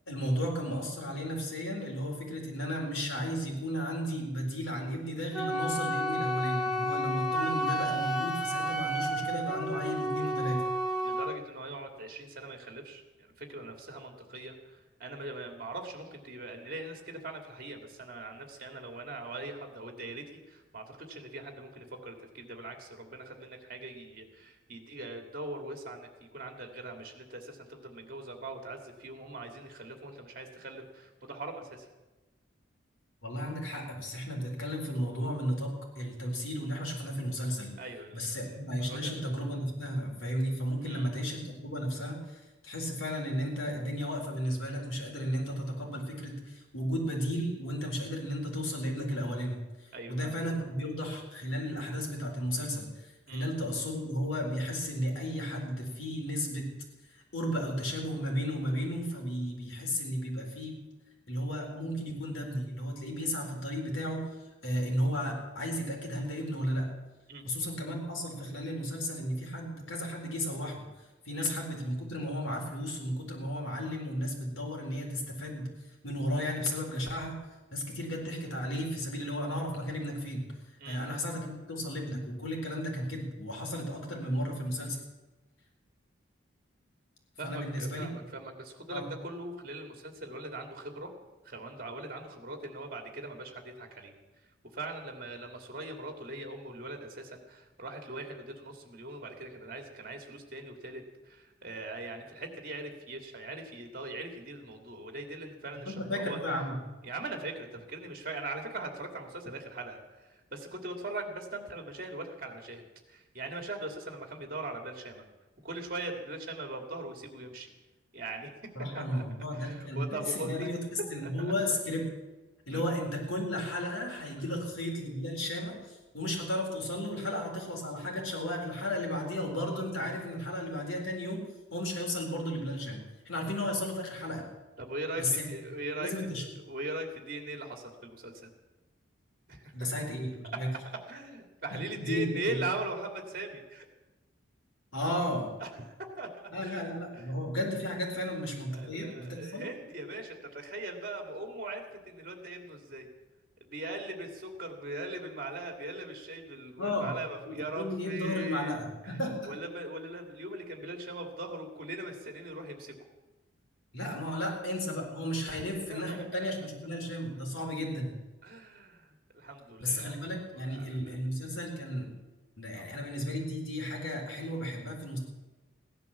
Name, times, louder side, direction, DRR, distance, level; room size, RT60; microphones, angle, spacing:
voice 1, 0.1-10.7 33.2-37.7 38.1-56.7 57.3-60.8 61.3-64.3 64.6-66.9 67.4-70.8 71.3-75.7 76.0-77.4 77.7-80.5 80.9-85.0 87.4-88.1 88.9-89.0 105.8-106.8 118.7-122.1 122.7-134.5 135.2-135.4 136.0-136.4 139.7-140.7 142.0-142.6 144.9-145.6 146.5-149.7 156.8-157.2 157.5-159.5 163.9-168.2 169.8-172.1 172.6-175.2, equal, 90° left, 0 dB, 4.3 m, -34 dB
Wind instrument woodwind instrument, 5.3-11.4, equal, ahead, 1.4 m, -31 dB
voice 2, 11.0-31.9 37.8-39.2 40.8-41.1 49.9-50.4 53.3-53.5 67.3-67.4 71.4-71.5 80.8-81.0 87.4-91.1 91.4-94.1 94.7-106.4 107.0-115.2 115.6-117.7 118.1-118.5 118.9-119.2 119.5-120.7 121.2-121.5 122.7-122.8 124.4-124.5 134.8-138.5 139.5-139.9 141.1-143.9 145.6-146.8 147.1-147.3 148.1-148.2 148.7-153.1 153.6-162.9 164.2-164.5 165.5-165.6 165.9-166.5 168.4-171.2 172.7-173.0, right 2 dB, 45° right, 4 dB, 2.3 m, -41 dB
16.5 x 11.0 x 7.3 m, 1.2 s
head